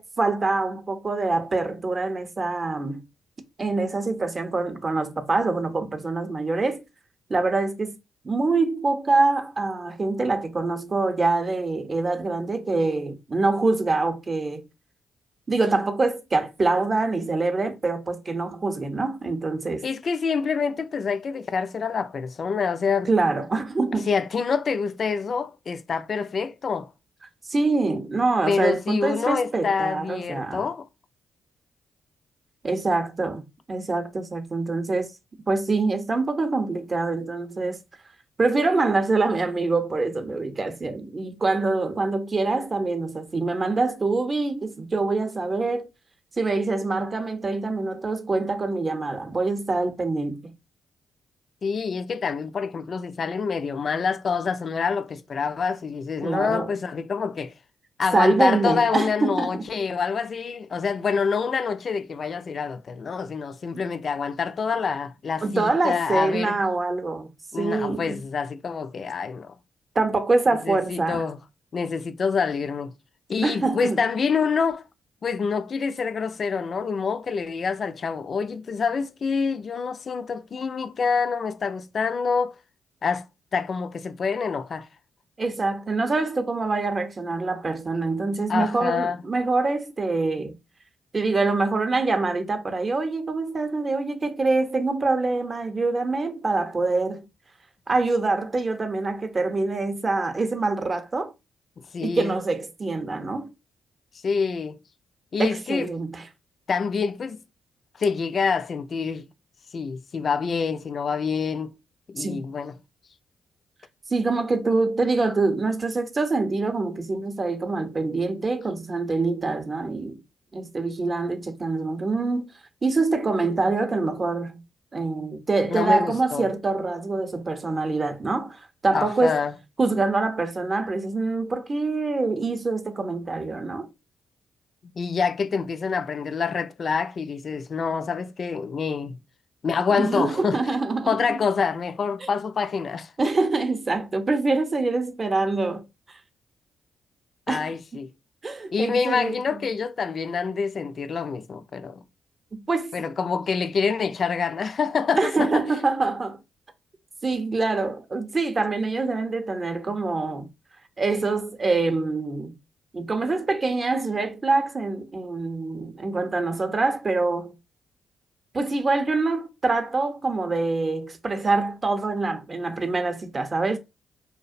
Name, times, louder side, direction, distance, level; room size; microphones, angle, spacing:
voice 1, 0.0-3.0 3.6-6.8 7.3-8.0 8.2-14.6 15.5-19.8 23.1-24.1 27.4-30.7 32.6-35.1 35.5-37.8 38.4-45.9 46.4-50.5 56.2-56.7 58.1-59.5 63.7-63.8 65.4-67.3 67.6-68.2 69.9-71.2 73.4-74.0 85.4-90.5 91.1-97.3 97.9-101.3 102.0-103.5 105.4-106.2 112.2-112.4 114.1-120.2 120.5-122.5 122.8-124.6 124.9-129.4 129.8-133.9 140.0-141.4 143.2-145.8 147.5-148.0 148.4-149.3 152.5-153.0 155.2-156.4 157.2-160.5 161.0-162.5 162.9-167.5 168.5-173.8, right 3 dB, 40° right, 0.6 m, -25 dB
voice 2, 19.8-23.1 24.1-26.9 28.5-30.9 51.6-57.5 58.0-66.6 67.5-69.5 70.6-71.4 71.7-72.9 73.3-74.9 75.2-82.6 83.0-83.3 83.5-84.9 88.5-89.2 101.9-102.4 104.2-104.8 105.3-105.9 106.7-107.4 108.0-109.3 109.7-111.7 112.1-112.7 125.7-126.5 128.9-129.6 135.0-139.2 139.6-140.6 141.1-143.1 147.5-148.1 148.7-152.0 152.9-155.6, left 5 dB, 55° left, 0.3 m, -26 dB
2.4 x 2.0 x 2.6 m
supercardioid pair, 55°, 0 cm